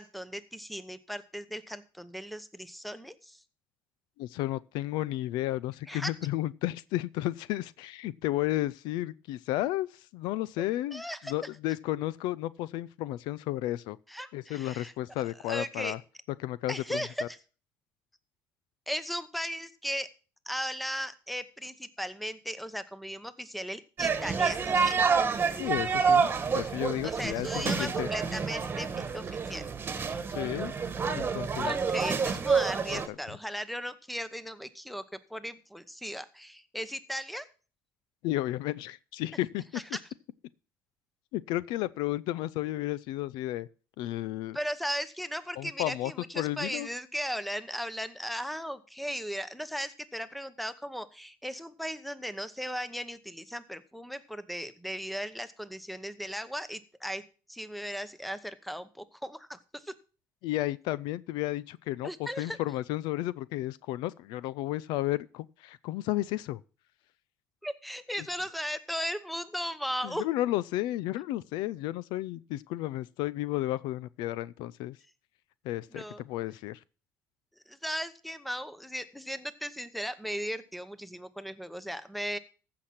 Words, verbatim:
cantón de Ticino y partes del cantón de los Grisones? Eso no tengo ni idea, no sé qué me preguntaste, entonces te voy a decir, quizás, no lo sé, no- desconozco, no poseo información sobre eso. Esa es la respuesta adecuada Ok. para lo que me acabas de preguntar. Es un país que habla eh, principalmente, o sea, como idioma oficial el italiano. Sí, eso sí, por eso yo digo O que sea, ya es es su idioma suficiente. completamente oficial. Sí, entonces, Ok, esto es como de arriesgar. perfecto. Ojalá yo no pierda y no me equivoque por impulsiva. ¿Es Italia? Y obviamente, sí. Creo que la pregunta más obvia hubiera sido así de, el- Pero sabes que no, porque ¿son mira que famosos por muchos el vino? países que hablan, hablan, ah, ok, hubiera, no sabes que te hubiera preguntado como, es un país donde no se bañan ni utilizan perfume por de- debido a las condiciones del agua y ahí sí me hubieras acercado un poco más. Y ahí también te hubiera dicho que no poseo información sobre eso porque desconozco. Yo no voy a saber, ¿cómo, cómo sabes eso? Eso lo sabe todo el mundo, Mau. Yo no lo sé, yo no lo sé, yo no soy, discúlpame, estoy vivo debajo de una piedra, entonces, este, ¿qué te No. puedo decir? ¿Sabes qué, Mau? Si- Siéndote sincera, me he divertido muchísimo con el juego. O sea, me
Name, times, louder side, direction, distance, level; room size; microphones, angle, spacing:
voice 1, 0.0-3.4 5.9-6.1 10.9-11.3 14.1-14.9 15.4-15.9 16.7-17.4 18.9-20.1 20.5-25.0 27.0-28.9 29.1-29.7 31.6-37.5 39.7-40.0 44.5-57.2 57.5-59.9 62.0-62.6 67.6-70.3 75.9-76.2 77.7-82.4, equal, ahead, 0.9 m, -37 dB
voice 2, 4.2-9.9 10.1-14.0 14.3-16.0 16.4-17.3 25.6-26.3 26.5-28.1 30.4-30.7 31.2-31.8 32.9-33.2 38.2-39.6 41.3-43.7 44.0-44.6 45.6-46.9 60.4-66.6 70.0-75.0 75.6-76.8, left 15 dB, 80° left, 0.5 m, -33 dB
sound 1, 24.0-33.1, right 5 dB, 25° right, 1.5 m, -28 dB
15.0 x 5.9 x 5.9 m
cardioid pair, 115°, 8 cm